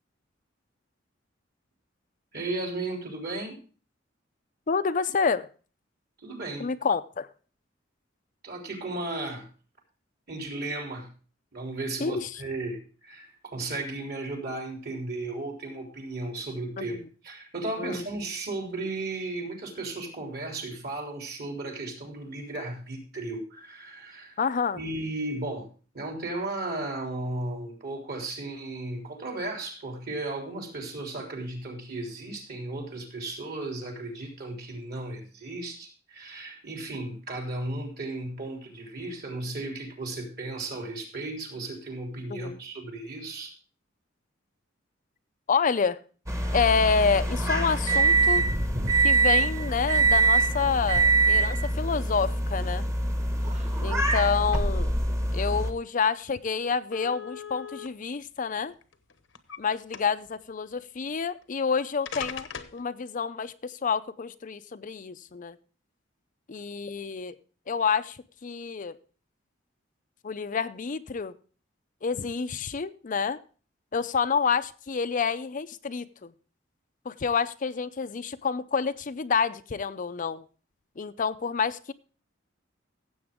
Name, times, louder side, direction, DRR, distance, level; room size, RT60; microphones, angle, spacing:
voice 1, 2.3-3.6 6.2-6.7 8.4-9.5 10.3-11.1 11.5-17.0 17.2-24.4 24.8-25.7 25.9-43.5, right 2 dB, 55° right, 2 dB, 3.6 m, -35 dB
voice 2, 4.7-5.5 6.6-7.3 12.0-12.3 16.8-16.9 17.8-18.0 24.4-24.8 42.3-42.6 45.5-46.0 46.5-48.4 49.0-52.9 53.8-54.9 55.3-58.7 59.6-65.6 66.5-67.4 67.7-69.0 70.2-71.3 72.0-73.4 73.9-76.3 77.1-80.4 81.0-81.9, left 5 dB, 45° left, 11 dB, 0.5 m, -28 dB
sound 1, 46.3-55.7, right 3 dB, 15° right, 1.2 m, -24 dB
Wind / Car, 47.0-52.9 53.2-55.6, equal, 35° right, 1.8 m, -36 dB
sound 2, 56.2-56.4 56.9-57.9 58.7-59.6 59.9-60.3 61.4-61.5 62.0-62.8, left 7 dB, 80° left, 1.0 m, -39 dB
15.5 x 7.9 x 3.6 m, 0.38 s
head